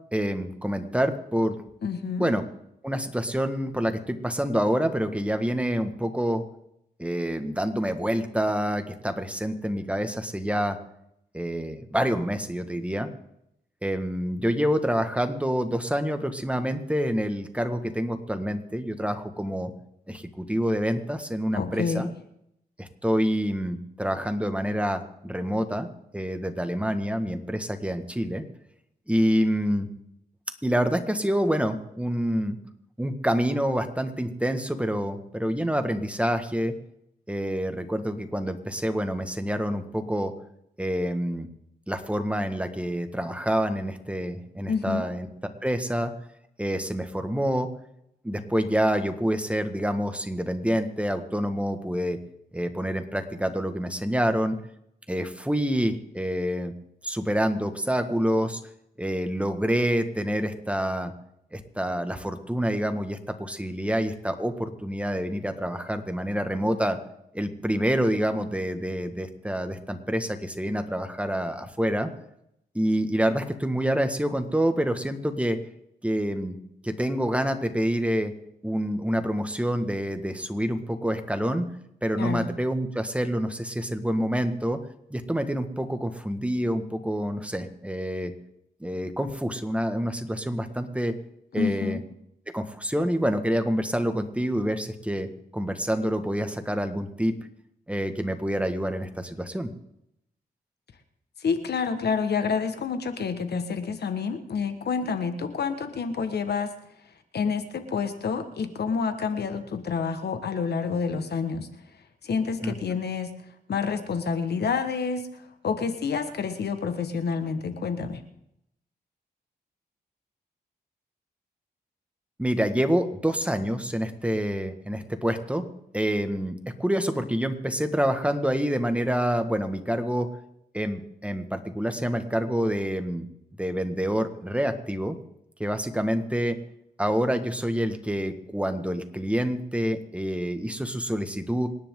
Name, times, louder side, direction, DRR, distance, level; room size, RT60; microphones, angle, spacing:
voice 1, 0.1-1.6 2.2-2.4 2.8-6.4 7.0-10.8 11.3-13.1 13.8-19.7 20.1-22.1 22.8-25.9 26.1-28.4 29.1-29.9 30.6-32.6 33.0-36.7 37.3-40.3 40.8-41.5 41.9-45.3 45.6-46.1 46.6-47.7 48.2-52.2 52.5-54.6 55.1-56.7 57.0-58.6 59.0-61.1 61.5-67.0 67.3-72.1 72.8-75.6 76.0-76.6 76.8-78.3 78.6-81.7 82.0-84.8 85.1-88.3 88.8-91.1 91.5-92.0 92.5-95.3 95.5-97.3 97.9-99.7 112.6-112.7 122.4-125.7 125.9-130.3 130.7-133.3 133.6-135.2 135.6-136.6 137.0-141.7, equal, 5° right, 7 dB, 1.7 m, -27 dB
voice 2, 1.8-2.3 21.5-22.1 44.7-45.0 82.2-82.5 91.5-92.0 101.4-106.7 107.3-111.7 112.2-113.3 113.7-115.3 115.6-118.2, left 5 dB, 75° left, 8 dB, 1.6 m, -28 dB
26.5 x 10.5 x 3.9 m, 0.78 s
cardioid pair, 70°, 17 cm